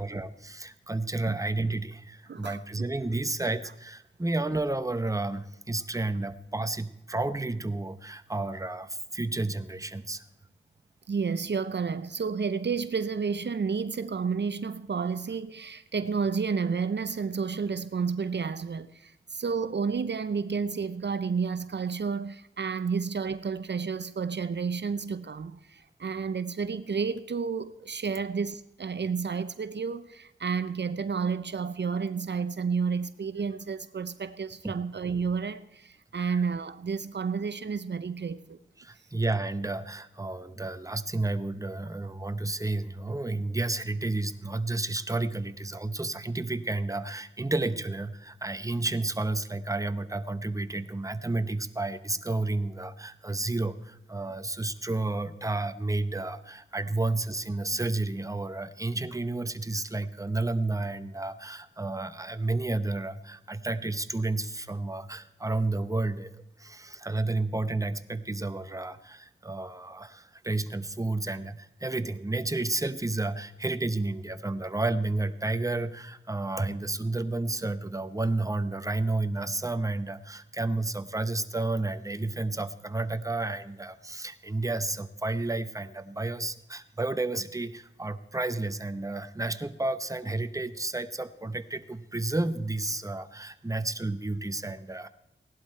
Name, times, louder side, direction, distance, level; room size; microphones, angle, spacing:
voice 1, 0.0-10.2 34.6-34.8 38.8-95.1, right 2 dB, 15° right, 0.9 m, -31 dB
voice 2, 2.3-2.6 11.1-38.6, right 5 dB, 60° right, 0.6 m, -31 dB
16.5 x 11.5 x 4.4 m
cardioid pair, 45°, 20 cm